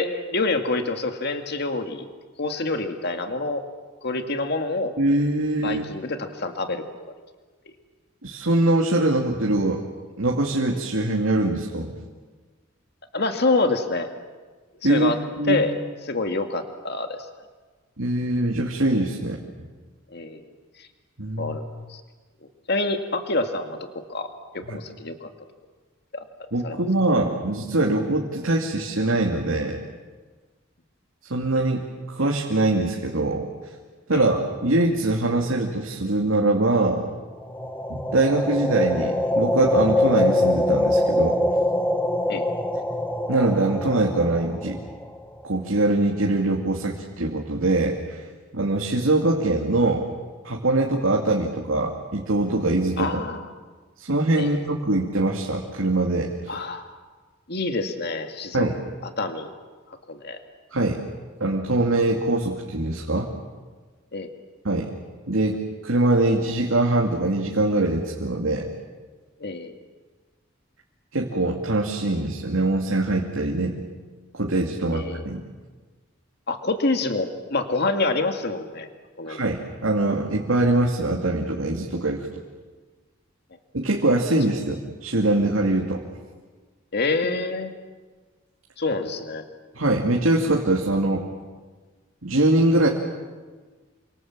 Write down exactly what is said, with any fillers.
料理のクオリティもすごいフレンチ料理、コース料理みたいなもの、クオリティのものへをバイキングえ。でたくさん食べることができるっていう。そんなおしゃれなホテルは中標津周辺にあるんですか？あまあそうですね。へそれがあっえ。て、すごい良かったですえー、めちゃくちゃいいですね。ね。えうー、があるんん。ですけど。ちなみに、アキラさんはどこか旅行先で良かったとこってあったりされ僕ますか？は、実は旅行って大してしてないので、そんなに詳しくないんですけど、ただ、唯一話せるとするならば、大学時代に、僕はあの都内に住んでたんですけど、ええ。なので、あの都内から行き、こう気軽に行ける旅行先っていうことで、あの静岡県の箱根とか熱海とか伊東とか伊豆とか、あそのあ、辺によええ。く行ってました、車で。ああ、いいですね。静岡、はい。熱海、箱根。はい。あの、東名高速っていうんですか？ええ。はい。で、車でいちじかんはんとかにじかんぐらいで着くので、ええ。結構楽しいんですよね。温泉入ったりね、コテージ泊まったり。ええ。あ、コテージも、まあ、湖畔にありますもんね。箱根はい。に。あの、いっぱいありますよ。熱海とか伊豆とか行くと。ね。で結構安いんですよ。集団で借りると。ええ。そうなんですね。はい。めっちゃ安かったです。あの、じゅうにんぐらい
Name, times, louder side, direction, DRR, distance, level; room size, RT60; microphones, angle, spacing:
voice 1, 0.0-2.1 2.4-3.6 4.0-4.9 5.6-7.1 13.1-14.1 14.8-15.2 15.5-15.7 16.1-17.3 20.1-20.4 20.8-20.9 21.4-22.0 22.7-23.8 24.1-24.3 24.5-25.3 26.1-26.2 26.6-27.1 34.1-34.3 42.3-42.5 53.0-53.5 54.4-54.5 56.5-56.9 57.5-58.7 59.0-59.5 60.1-60.4 64.1-64.3 69.4-69.7 74.9-75.3 76.5-78.9 79.2-79.4 86.9-87.7 88.8-89.4, left 3 dB, 55° left, 6 dB, 2.1 m, -27 dB
voice 2, 5.0-5.9 8.2-9.8 10.2-11.9 14.8-15.1 15.4-15.6 18.0-19.4 21.2-21.6 24.7-24.8 26.5-29.8 31.3-33.5 34.1-37.0 37.9-41.4 43.3-44.8 45.4-48.2 48.5-50.1 50.4-53.2 54.0-56.5 58.5-58.8 60.7-61.0 61.4-63.3 64.6-64.9 65.3-68.6 71.1-73.7 74.3-75.4 79.3-82.3 83.7-86.0 89.7-91.3 92.2-92.9, right 2 dB, 90° right, -1 dB, 2.5 m, -23 dB
sound 1, 37.4-45.4, left 1 dB, 10° left, 1.6 m, -24 dB
29.0 x 25.5 x 7.5 m, 1.4 s
head